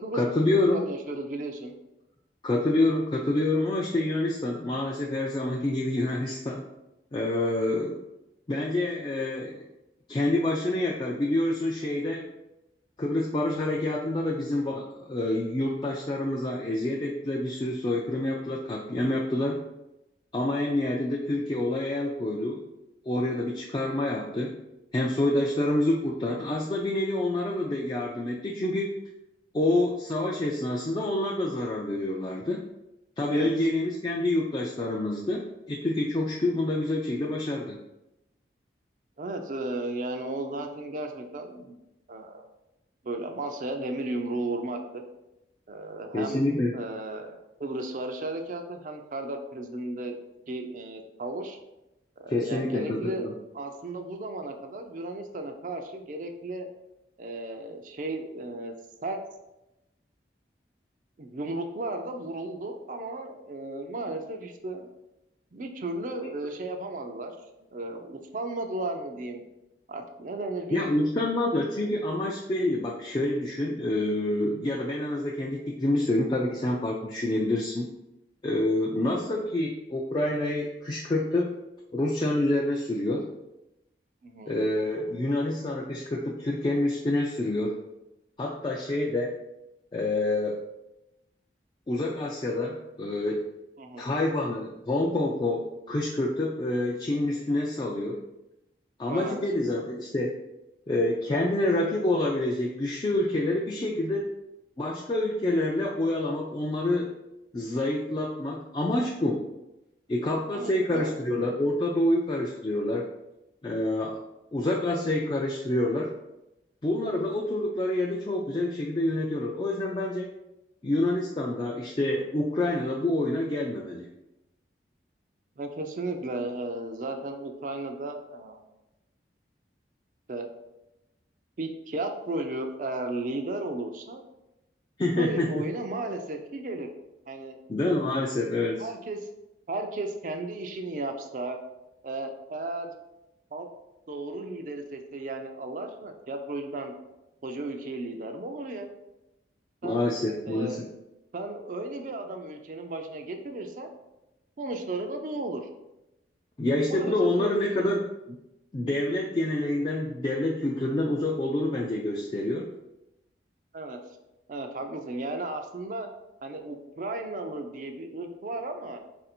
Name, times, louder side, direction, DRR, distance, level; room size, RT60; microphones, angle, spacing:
voice 1, 0.1-0.8 2.4-6.6 7.1-8.0 8.5-9.6 10.1-12.3 13.0-19.6 20.3-22.6 23.0-24.6 24.9-28.9 29.5-32.6 33.2-35.4 35.7-37.8 46.1-46.7 52.3-53.3 70.7-77.9 78.4-81.5 81.9-83.3 84.5-87.7 88.4-89.3 89.9-90.6 91.9-93.4 94.0-98.2 99.0-100.3 100.9-104.3 104.8-107.1 107.5-109.4 110.1-113.1 113.6-114.2 114.5-116.1 116.8-120.3 120.8-124.1 135.0-135.7 137.7-138.9 149.8-150.8 156.6-158.4 158.7-162.7, left 1 dB, 25° left, -1 dB, 0.3 m, -27 dB
voice 2, 0.7-1.7 33.3-33.5 39.2-41.7 42.1-42.4 43.0-45.0 45.7-46.4 46.7-47.3 47.6-50.2 50.5-51.6 52.2-53.3 53.5-56.7 57.2-58.7 59.0-59.2 61.2-64.9 65.5-67.3 67.7-69.4 69.9-70.9 84.2-84.6 93.8-94.1 99.1-99.4 110.5-111.1 125.6-128.6 130.3-130.5 131.6-134.2 135.2-136.9 137.3-137.6 138.8-139.3 139.7-141.6 142.0-142.9 143.5-143.7 144.1-146.9 147.4-148.9 149.8-150.0 150.5-150.8 151.3-153.9 154.6-155.6 156.9-157.9 163.7-164.0 164.5-166.1 166.4-169.0, right 2 dB, 45° right, 5 dB, 0.4 m, -34 dB
4.0 x 2.6 x 4.2 m, 0.93 s
head